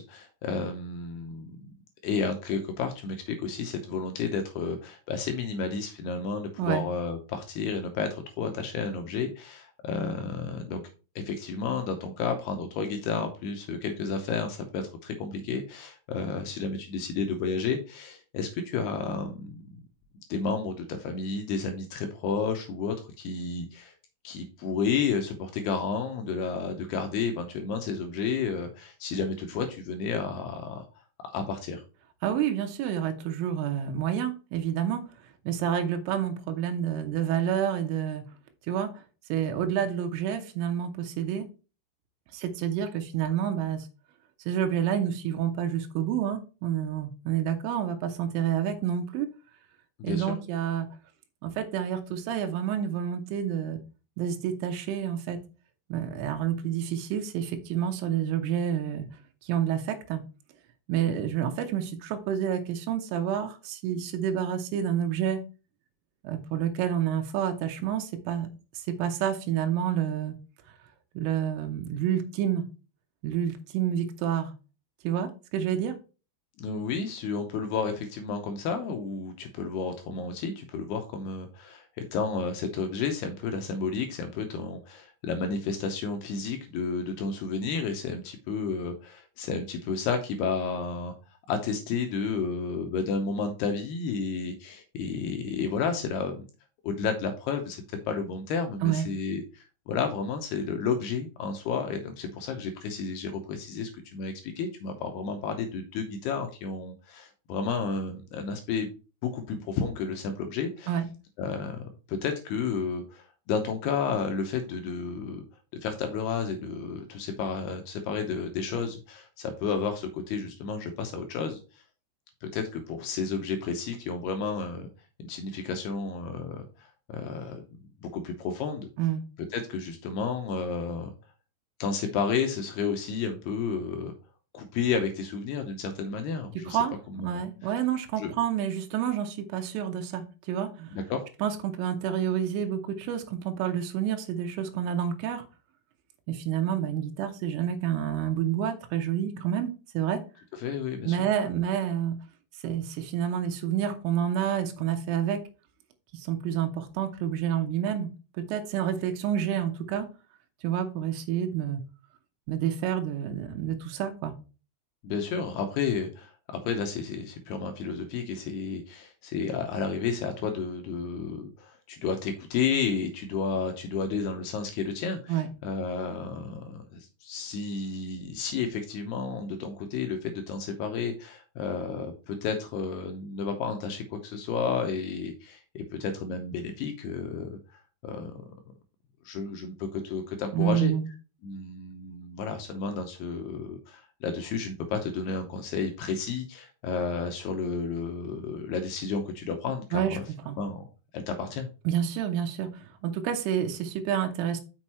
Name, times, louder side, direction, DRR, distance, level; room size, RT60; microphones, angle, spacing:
voice 1, 0.0-1.7 2.0-10.8 11.2-19.8 20.3-23.9 24.2-30.8 31.3-31.8 50.0-50.4 76.6-91.1 91.5-96.5 96.8-108.9 109.2-111.0 111.4-115.4 115.8-121.8 122.4-124.9 125.2-127.6 128.0-128.9 129.5-131.1 131.8-134.1 134.5-136.8 137.1-137.4 138.2-138.3 141.0-141.2 150.6-151.3 165.0-166.3 166.6-188.5 189.3-190.9 191.4-200.2 200.6-200.8 201.1-201.7, left 5 dB, 80° left, 5 dB, 2.4 m, -32 dB
voice 2, 32.2-38.2 38.7-39.0 39.3-41.5 42.3-43.9 44.5-49.3 50.0-50.9 51.4-53.8 54.2-55.4 55.9-59.1 59.4-60.2 60.9-65.4 66.2-68.5 68.7-70.4 71.2-72.7 73.2-74.5 75.0-76.0 98.8-99.1 110.9-111.1 129.0-129.3 136.7-141.0 141.4-145.4 146.3-150.2 151.0-152.2 152.6-155.4 156.1-158.1 158.4-160.1 160.6-161.8 162.5-164.3 175.3-175.5 190.5-191.1 199.9-200.2 200.5-200.6 201.9-204.6, right 9 dB, 90° right, 5 dB, 3.4 m, -29 dB
6.4 x 6.3 x 4.3 m, 0.33 s
omnidirectional pair, 5.6 m